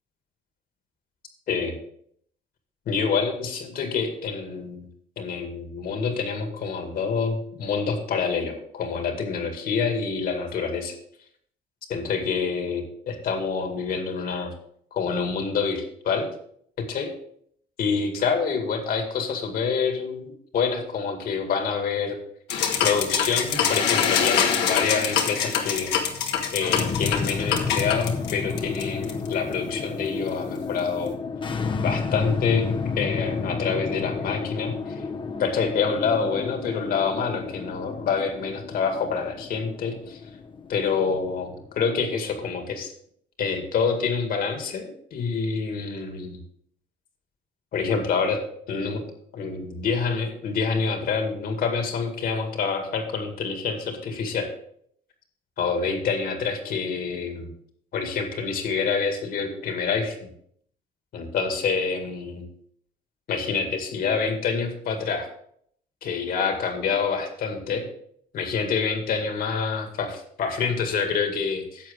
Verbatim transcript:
Sí. Yo igual siento que en, en el mundo tenemos como dos mundos paralelos, como la tecnología y la naturaleza. Siento que estamos viviendo en una, como en un mundo virtual, ¿cachai? Y claro, y bue- hay cosas súper buenas como que van a haber producción, por ejemplo, ya hay varias empresas que eh, tienen menos empleados, pero tienen la producción de ellos ha mejorado bastante eh, a través de las máquinas. ¿Cachai? Que es un lado bueno, pero un lado malo es que no va a haber menos trabajo para la gente, pero creo que eso como que es, eh, todo tiene un balance y, mm, por ejemplo, ahora, nu- mm, diez años, diez años atrás, nunca pensamos que íbamos a trabajar con inteligencia artificial. O veinte años atrás que, por ejemplo, ni siquiera había salido el primer iPhone. Entonces, mm, imagínate, si ya veinte años para atrás, que ya ha cambiado bastante, imagínate veinte años más para frente, o sea, creo que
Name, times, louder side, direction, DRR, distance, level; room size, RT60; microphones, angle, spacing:
voice 1, 2.9-4.9 5.2-10.9 11.9-14.5 14.9-16.3 16.8-17.1 17.8-22.2 22.8-25.9 26.5-31.1 31.8-35.0 35.4-40.2 40.7-42.9 43.4-46.4 47.7-48.4 48.7-49.0 49.3-54.5 55.6-57.5 57.9-60.3 61.1-62.4 63.3-65.3 66.0-67.8 68.3-71.9, left 5 dB, 60° left, 5 dB, 2.1 m, -27 dB
sound 1, 22.5-29.3, left 7 dB, 85° left, 1.4 m, -24 dB
sound 2, 26.5-41.8, left 5 dB, 30° left, 0.7 m, -31 dB
11.0 x 7.4 x 3.7 m, 0.66 s
cardioid pair, 110°, 17 cm